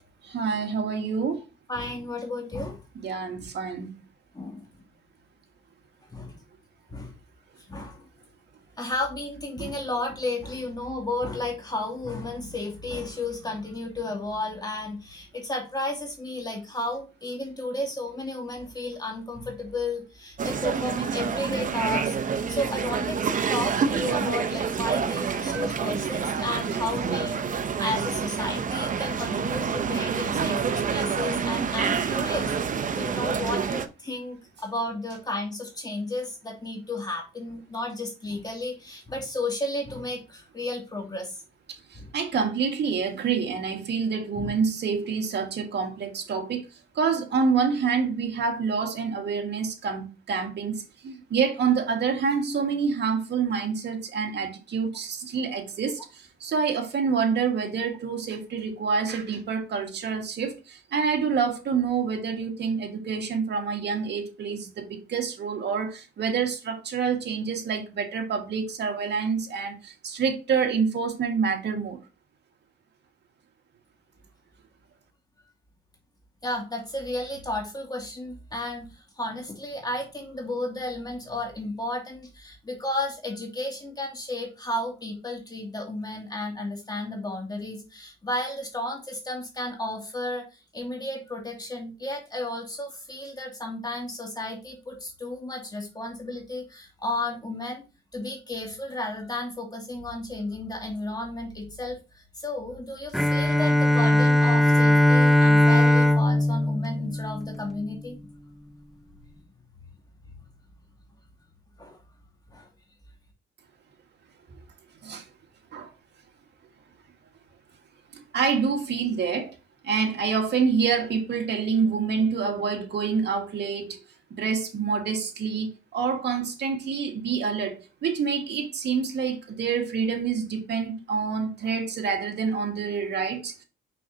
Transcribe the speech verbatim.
Hi, how are you? Fine, what about you? Yeah, I'm fine. I have been thinking a lot lately, you know, about like how women's safety issues continue to evolve, and it surprises me like how even today so many women feel uncomfortable like performing everyday tasks. So I wanted to talk with you about like why these issues persist and how we as a society can contribute to creating safer spaces. And I'm curious, you know, what you think about the kinds of changes that need to happen, not just legally but socially, to make real progress. I completely agree, and I feel that women's safety is such a complex topic because, on one hand, we have laws and awareness com- campings, yet, on the other hand, so many harmful mindsets and attitudes still exist. So, I often wonder whether true safety requires a deeper cultural shift, and I do love to know whether you think education from a young age plays the biggest role or whether structural changes like better public surveillance and stricter enforcement matter more. Yeah, that's a really thoughtful question. And honestly, I think the both the elements are important because education can shape how people treat the women and understand the boundaries, while the strong systems can offer immediate protection. Yet, I also feel that sometimes society puts too much responsibility on women to be careful rather than focusing on changing the environment itself. So, do you feel that the burden of safety unfairly falls on women instead of the community? I do feel that, and I often hear people telling women to avoid going out late, dress modestly, or constantly be alert, which make it seems like their freedom is depend on threats rather than on their rights.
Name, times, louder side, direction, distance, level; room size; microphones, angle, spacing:
voice 1, 0.2-1.4 3.0-3.9 9.6-9.7 25.4-25.7 26.7-26.8 41.7-46.7 47.0-72.0 115.0-115.2 115.7-115.9 118.1-119.6 119.8-124.0 124.3-133.6, right 6 dB, 60° right, 1.8 m, -27 dB
voice 2, 1.7-2.8 4.3-4.7 6.1-6.4 6.9-7.1 7.7-8.0 8.8-41.4 42.0-42.1 44.4-44.6 52.5-52.6 76.4-90.5 90.7-97.8 98.1-108.2 111.8-112.0 112.5-112.7, left 2 dB, 20° left, 2.4 m, -33 dB
sound 1, 20.4-33.9, right 6 dB, 40° right, 0.7 m, -28 dB
Bowed string instrument, 103.1-107.9, left 1 dB, ahead, 0.5 m, -20 dB
6.2 x 5.8 x 2.8 m
cardioid pair, 90°, 20 cm